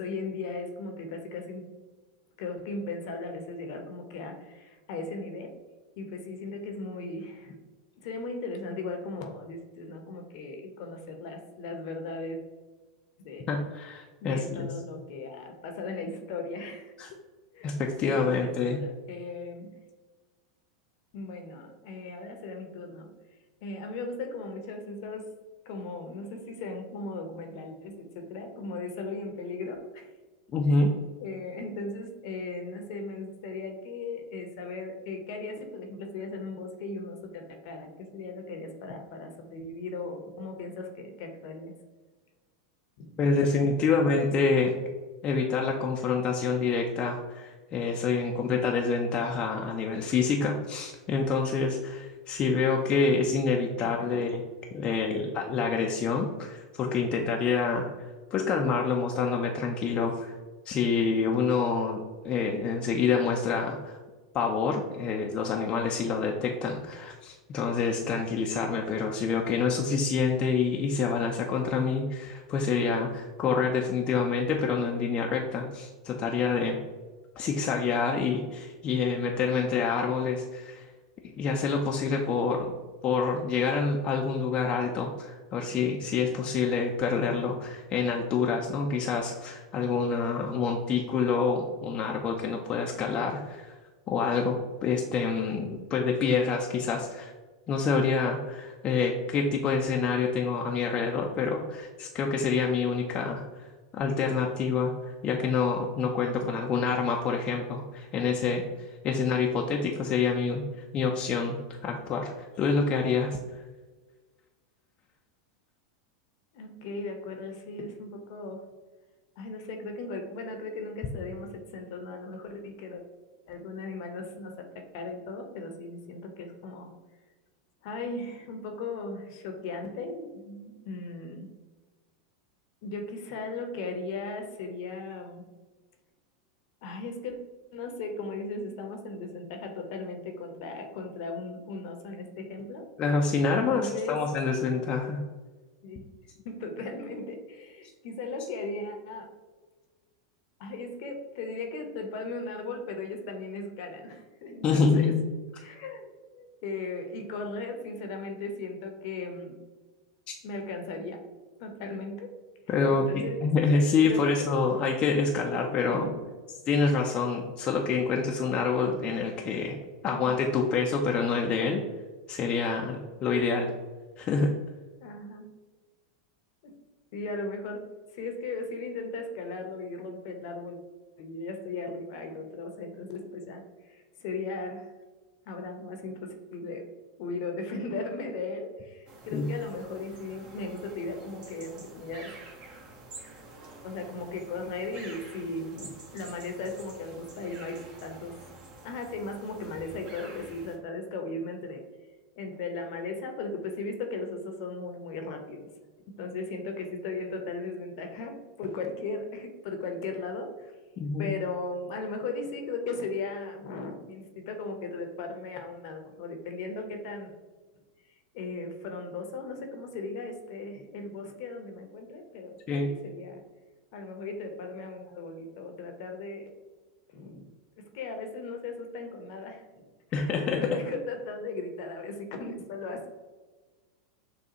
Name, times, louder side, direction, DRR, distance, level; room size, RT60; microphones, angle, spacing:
voice 1, 0.0-1.7 2.4-5.5 6.0-7.6 8.0-12.4 13.2-13.6 14.2-16.9 17.5-17.7 18.0-19.7 21.1-23.1 23.6-25.3 25.6-30.1 30.7-30.8 31.2-41.7 43.0-43.6 53.8-54.2 55.0-55.2 116.5-118.6 119.4-123.0 123.5-126.9 127.8-131.5 132.8-135.5 136.8-137.4 137.7-142.9 143.5-144.2 145.8-146.0 146.4-149.3 150.6-155.1 155.6-159.6 160.4-161.2 161.6-162.3 162.7-163.4 163.7-164.4 165.8-166.2 170.1-170.5 175.0-175.5 176.6-176.7 177.1-177.8 178.1-180.8 181.2-184.9 185.5-186.9 187.2-192.3 193.8-198.4 198.8-201.8 202.4-205.7 206.1-210.7 211.2-217.3 218.3-223.4 223.9-226.5 227.1-227.4 227.8-229.6 230.1-233.1, left 3 dB, 60° left, 4 dB, 0.8 m, -37 dB
voice 2, 13.5-14.7 17.0-17.1 17.6-18.8 30.5-30.9 43.2-44.7 45.2-54.3 54.7-57.9 58.3-60.3 60.7-62.0 62.2-64.0 64.3-76.8 77.4-80.9 81.4-82.8 83.0-93.7 94.1-94.5 94.8-97.3 97.7-103.4 103.9-110.6 110.9-113.6 143.0-145.2 154.6-155.2 162.7-166.0 166.7-169.7 170.0-171.8 172.3-173.7 174.2-174.5 189.3-189.5 211.0-211.3 222.7-222.9 230.1-230.6, left 5 dB, 35° left, 1 dB, 0.5 m, -27 dB
sound 1, 189.1-200.8, right 2 dB, 35° right, 1.1 m, -48 dB
6.7 x 2.4 x 2.9 m, 1.3 s
hypercardioid pair, 100°, 3 cm